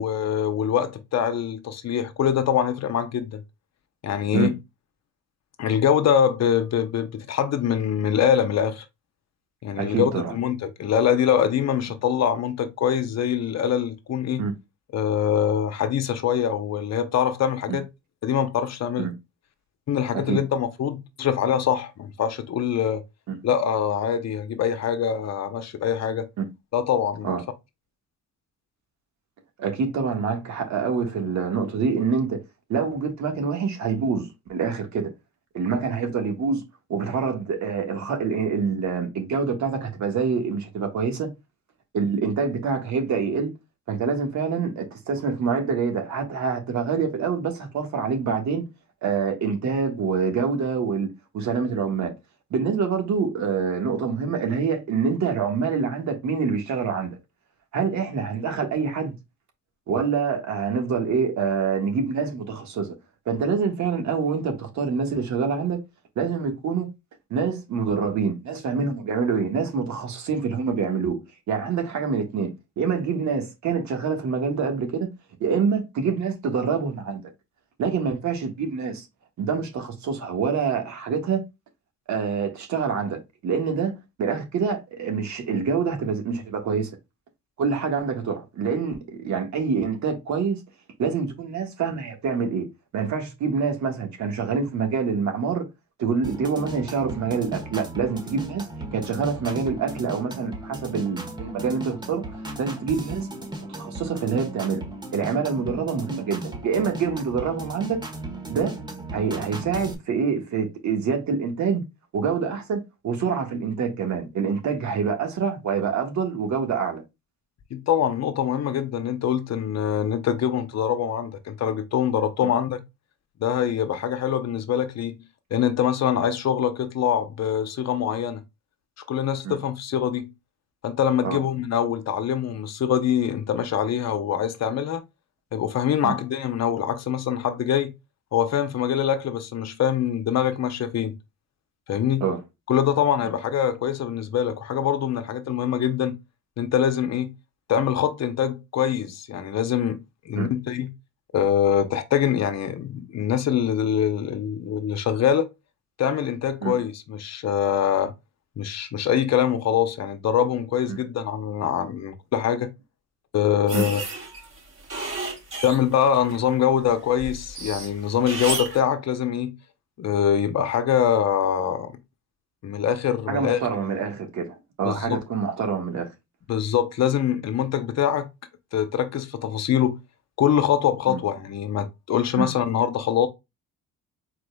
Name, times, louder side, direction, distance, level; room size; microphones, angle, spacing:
voice 1, 0.0-3.4 4.0-4.6 5.6-8.8 9.6-14.4 14.9-17.9 18.2-19.1 19.9-23.0 23.4-26.3 26.7-27.4 117.7-122.8 123.4-125.2 125.5-128.4 129.1-130.3 130.8-135.0 135.5-137.9 138.3-141.2 141.9-142.2 142.7-146.1 146.6-147.3 147.7-150.9 151.3-155.5 156.0-158.1 158.6-162.7 163.3-164.0 165.6-169.6 170.0-171.9 172.6-173.6 174.8-175.2 176.5-178.3 178.7-180.0 180.4-183.3, left 9 dB, 60° left, 0.9 m, -24 dB
voice 2, 9.8-10.3 14.4-14.5 17.7-17.8 19.0-19.1 20.1-20.4 23.3-23.4 26.4-26.5 27.2-27.4 29.6-32.4 32.7-35.1 35.5-36.6 36.9-41.3 41.9-43.5 43.9-48.6 49.0-52.1 52.5-57.2 57.7-59.2 59.9-62.9 63.2-65.8 66.1-66.9 67.3-75.1 75.4-77.2 77.8-79.1 79.4-81.4 82.1-87.0 87.6-90.6 91.0-92.7 92.9-95.7 96.0-98.6 98.9-102.3 102.6-103.3 103.7-104.8 105.1-108.0 108.5-108.8 109.1-111.8 112.1-117.0 129.4-129.6 131.2-131.4 136.0-136.2 142.2-142.4 150.4-150.5 156.6-156.7 160.9-161.0 163.7-163.9 173.3-176.1 181.1-181.2 182.4-182.5, right 6 dB, 70° right, 1.6 m, -26 dB
sound 1, 96.2-109.9, right 1 dB, 15° right, 1.4 m, -36 dB
sound 2, 163.7-166.6 167.0-168.8, right 3 dB, 45° right, 2.8 m, -32 dB
4.8 x 4.4 x 2.3 m
cardioid pair, 90°, 30 cm